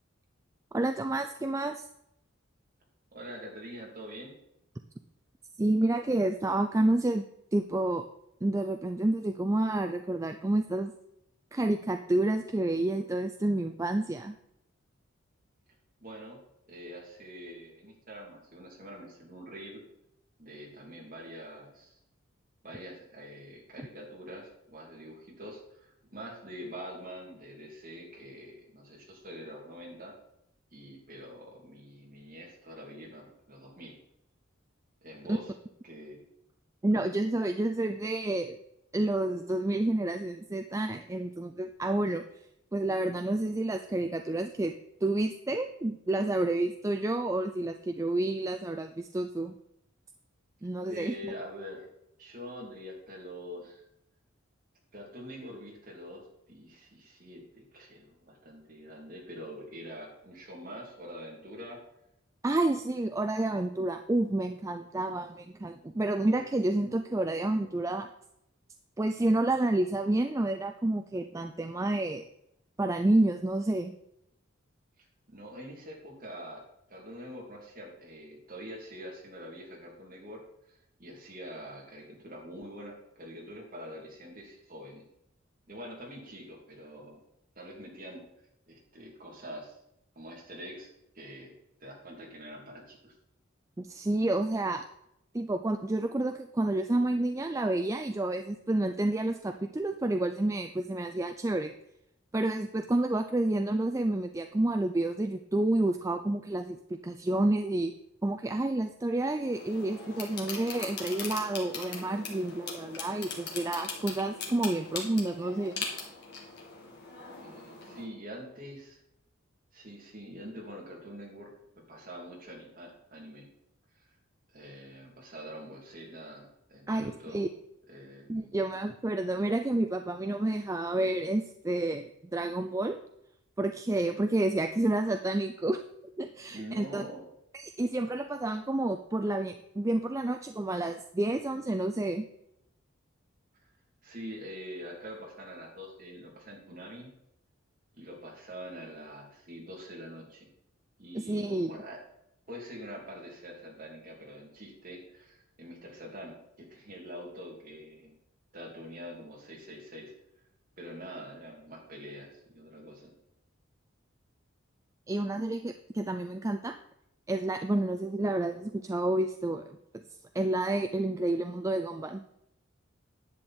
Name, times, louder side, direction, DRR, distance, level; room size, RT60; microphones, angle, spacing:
voice 1, 0.7-1.8 5.6-7.3 7.5-8.0 8.4-10.9 11.5-14.4 23.8-23.9 35.3-35.4 36.8-38.6 38.9-42.2 42.7-44.7 45.0-49.5 50.6-51.1 62.4-68.1 69.0-72.2 72.8-73.9 93.8-94.8 95.3-101.7 102.3-107.9 108.2-115.8 126.9-127.5 128.3-133.0 133.6-135.8 136.2-137.0 137.5-142.2 151.3-151.7 165.1-166.8 167.3-170.0 170.3-172.2, right 2 dB, 15° right, 6 dB, 0.4 m, -29 dB
voice 2, 3.1-4.3 16.0-16.4 16.7-19.8 20.4-22.0 22.6-30.2 30.7-34.0 35.0-35.5 35.8-36.2 50.9-51.9 52.2-53.8 54.9-61.8 75.0-76.6 76.9-85.0 85.7-87.2 87.5-88.2 88.7-89.8 90.1-90.9 91.1-91.5 91.8-93.1 117.3-119.0 119.7-123.4 123.9-124.1 124.5-127.4 127.9-128.7 136.5-137.2 143.6-143.7 144.0-147.1 147.9-150.5 151.0-152.0 152.5-158.1 158.5-160.1 160.8-163.1, equal, 45° right, -2 dB, 3.0 m, -45 dB
sound 1, 109.5-118.1, left 4 dB, 55° left, 2.2 m, -40 dB
10.5 x 8.3 x 4.4 m, 0.80 s
head